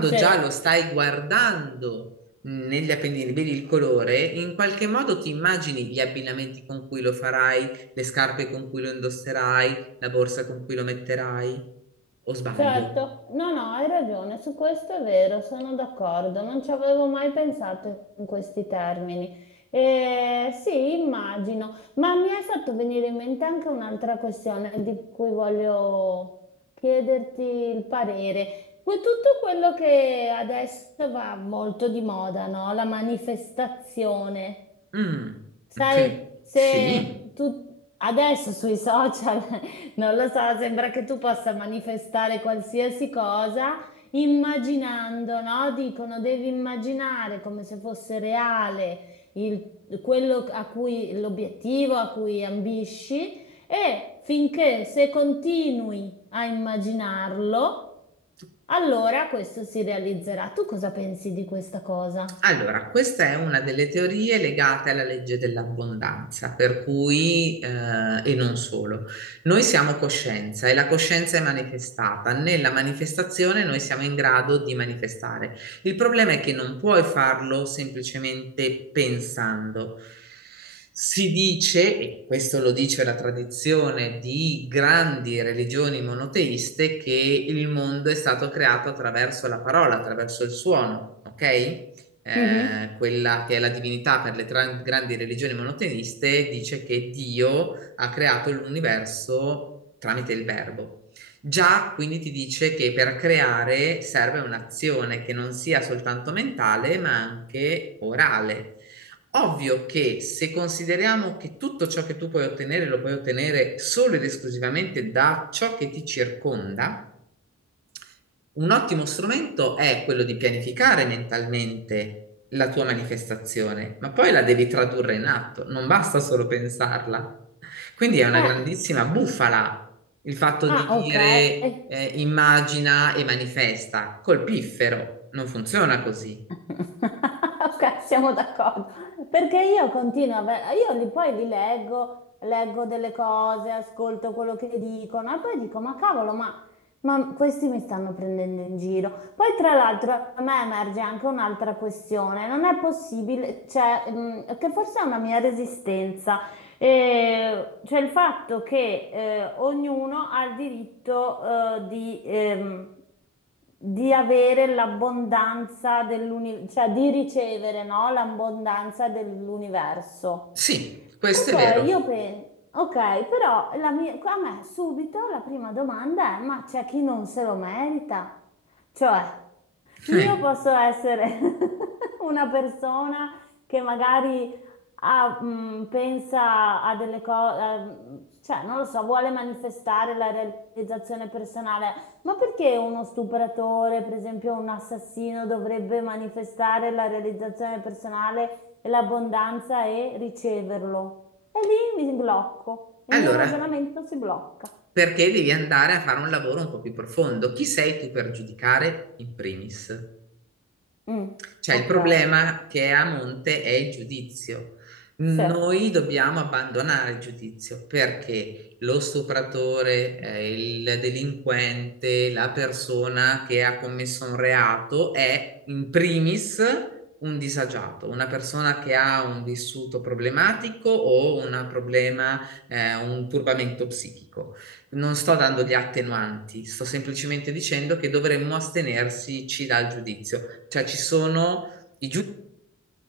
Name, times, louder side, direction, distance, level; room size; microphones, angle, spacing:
voice 1, 0.0-2.1 2.4-11.6 12.3-12.9 34.9-35.4 35.9-36.1 36.7-37.0 62.4-91.1 91.4-91.8 92.3-99.7 100.0-100.9 101.2-117.0 118.6-122.1 122.5-127.3 127.6-129.8 130.2-131.6 131.9-136.4 170.6-171.0 171.2-171.9 180.0-180.3 203.1-203.6 205.0-210.1 211.6-218.5 218.8-226.9 227.2-242.2, right 4 dB, 50° right, 0.8 m, -23 dB
voice 2, 12.6-19.3 19.7-26.3 26.8-34.6 35.8-36.1 36.5-37.1 37.4-37.6 38.0-43.9 44.1-49.0 49.4-49.6 49.9-57.8 58.7-62.4 92.3-92.7 128.3-128.5 130.7-131.7 136.7-142.1 142.4-146.5 147.0-162.9 163.8-170.4 171.3-172.4 172.7-178.3 179.0-179.3 180.1-183.4 183.7-184.5 185.0-188.2 188.5-198.5 198.8-201.1 201.5-202.8 203.1-204.4 211.1-211.3 211.7-212.1 215.4-215.5, left 3 dB, 30° left, 0.5 m, -24 dB
15.0 x 14.0 x 2.7 m
head